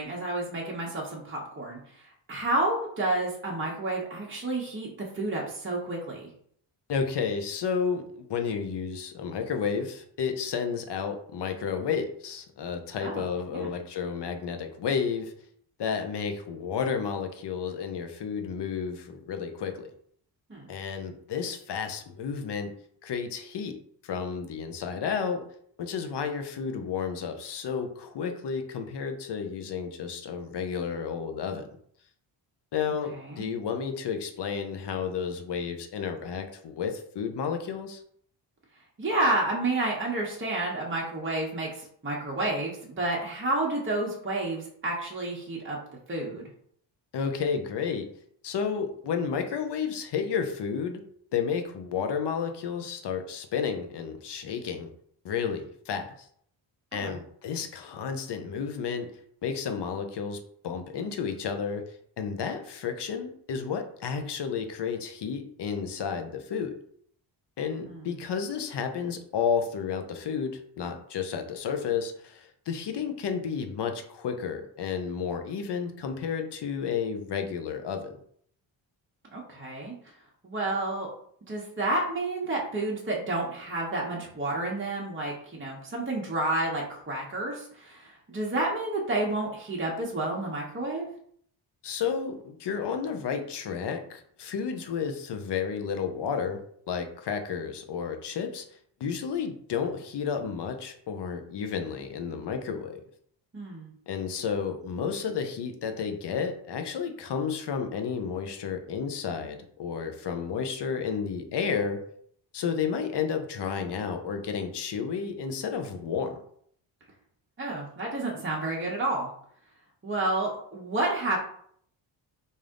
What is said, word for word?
as I was making myself some popcorn. How does a microwave actually heat the food up so quickly? Okay, so when you use a microwave, it sends out microwaves, a type Oh, of yeah. electromagnetic wave that make water molecules in your food move really quickly. Hmm. And this fast movement creates heat from the inside out, which is why your food warms up so quickly compared to using just a regular old oven. Now, do Okay. you want me to explain how those waves interact with food molecules? Yeah, I mean, I understand a microwave makes microwaves, but how do those waves actually heat up the food? Okay, great. So, when microwaves hit your food, they make water molecules start spinning and shaking really fast. And Oh, this constant movement makes the molecules bump into each other, and that friction is what actually creates heat inside the food. And hmm. because this happens all throughout the food, not just at the surface, the heating can be much quicker and more even compared to a regular oven. Okay. Well, does that mean that foods that don't have that much water in them, like, you know, something dry like crackers, does that mean that they won't heat up as well in the microwave? So you're on the right track. Foods with very little water, like crackers or chips, usually don't heat up much or evenly in the microwave. Hmm. And so most of the heat that they get actually comes from any moisture inside or from moisture in the air, so they might end up drying out or getting chewy instead of warm. Oh, that doesn't sound very good at all. Well, what hap-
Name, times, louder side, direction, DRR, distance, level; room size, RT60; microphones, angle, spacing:
voice 1, 0.0-6.3 13.0-13.2 13.5-13.7 20.5-20.7 33.1-33.5 39.0-45.8 46.1-46.5 56.9-57.1 67.9-68.2 79.3-80.0 80.4-81.1 81.5-91.1 103.5-103.9 117.6-119.3 120.0-121.4, right 2 dB, 25° right, -3 dB, 1.1 m, -30 dB
voice 2, 6.9-15.3 15.8-19.9 20.7-22.7 23.0-23.8 24.0-25.5 25.8-31.6 32.7-38.0 47.1-48.1 48.4-51.0 51.3-54.9 55.2-56.3 56.9-59.1 59.4-61.8 62.2-66.8 67.6-78.2 91.8-96.6 96.9-98.6 99.0-103.0 104.1-112.0 112.5-116.4, left 6 dB, 60° left, 6 dB, 0.7 m, -31 dB
3.4 x 2.7 x 3.7 m, 0.63 s
cardioid pair, 80°, 47 cm